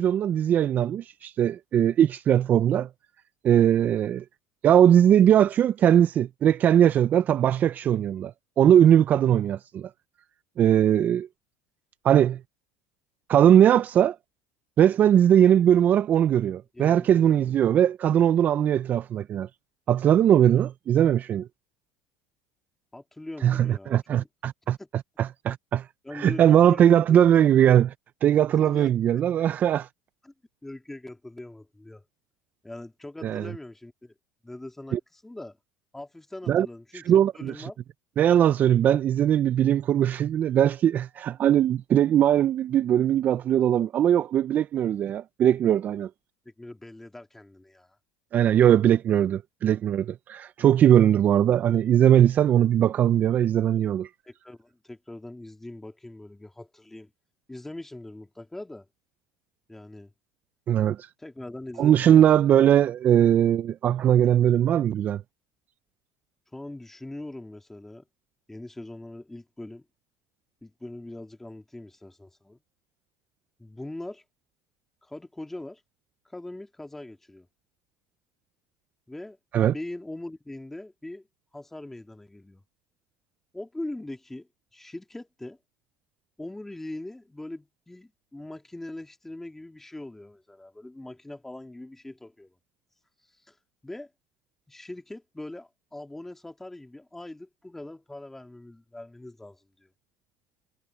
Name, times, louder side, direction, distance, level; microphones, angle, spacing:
voice 1, 0.0-2.9 3.4-4.2 4.6-9.9 10.6-11.3 12.0-12.4 13.3-14.2 14.8-19.5 19.9-21.5 23.4-24.8 25.2-25.9 26.1-27.9 28.2-29.9 33.2-33.5 34.9-35.0 36.5-36.7 36.9-37.7 38.2-46.1 48.3-54.1 60.7-61.1 61.8-65.2 79.5-79.7, right 10 dB, 30° right, 0.3 m, -20 dB
voice 2, 16.7-17.8 22.9-24.3 24.8-24.9 26.0-27.2 28.5-29.2 30.2-30.3 30.6-32.0 32.6-34.1 34.4-35.6 35.9-37.8 46.5-48.0 54.3-57.1 57.5-58.9 59.7-60.1 61.2-62.3 62.6-62.7 66.5-68.0 68.5-69.9 70.6-72.6 73.6-74.2 75.0-75.8 76.3-77.5 79.1-81.3 81.5-82.6 83.5-85.6 86.4-92.6 93.4-93.6 93.8-94.1 94.7-99.9, left 1 dB, 5° left, 2.2 m, -41 dB
cardioid pair, 150°, 6 cm